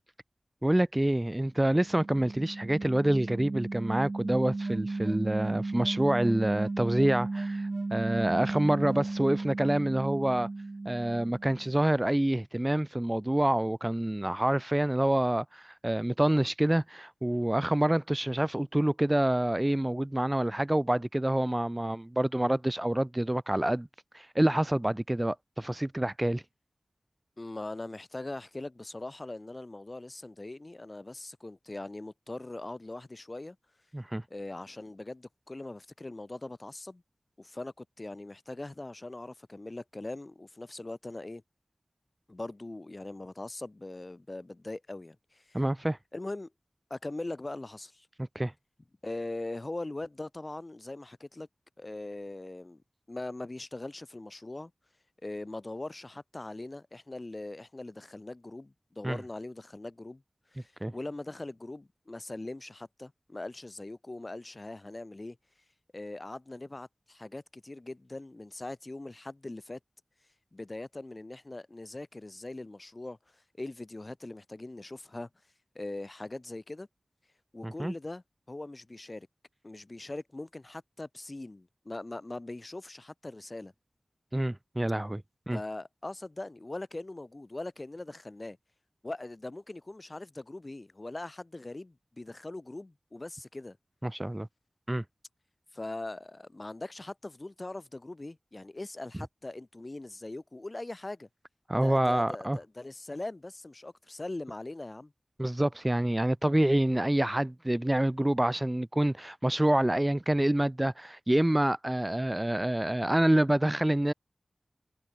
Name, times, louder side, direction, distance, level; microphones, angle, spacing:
voice 1, 0.6-7.6 7.9-10.5 10.9-23.9 24.1-26.4 33.9-34.2 45.5-46.0 48.3-48.5 59.0-59.2 60.8-60.9 77.6-77.9 84.3-85.6 94.0-94.5 94.9-95.0 101.7-102.6 105.4-114.1, right 1 dB, 15° right, 2.3 m, -27 dB
sound 1, 1.6-11.7, right 3 dB, 50° right, 3.3 m, -35 dB
voice 2, 27.4-33.6 34.3-37.0 37.4-41.4 42.3-45.6 46.1-46.5 46.9-48.1 49.0-51.5 51.8-52.8 53.1-54.7 55.2-60.2 60.5-65.4 65.9-69.8 70.5-75.3 75.7-76.9 77.5-79.3 79.6-83.7 85.5-88.6 89.0-93.8 95.7-101.3 101.8-105.1, left 2 dB, 35° left, 4.6 m, -41 dB
wide cardioid pair, 85°, 0 cm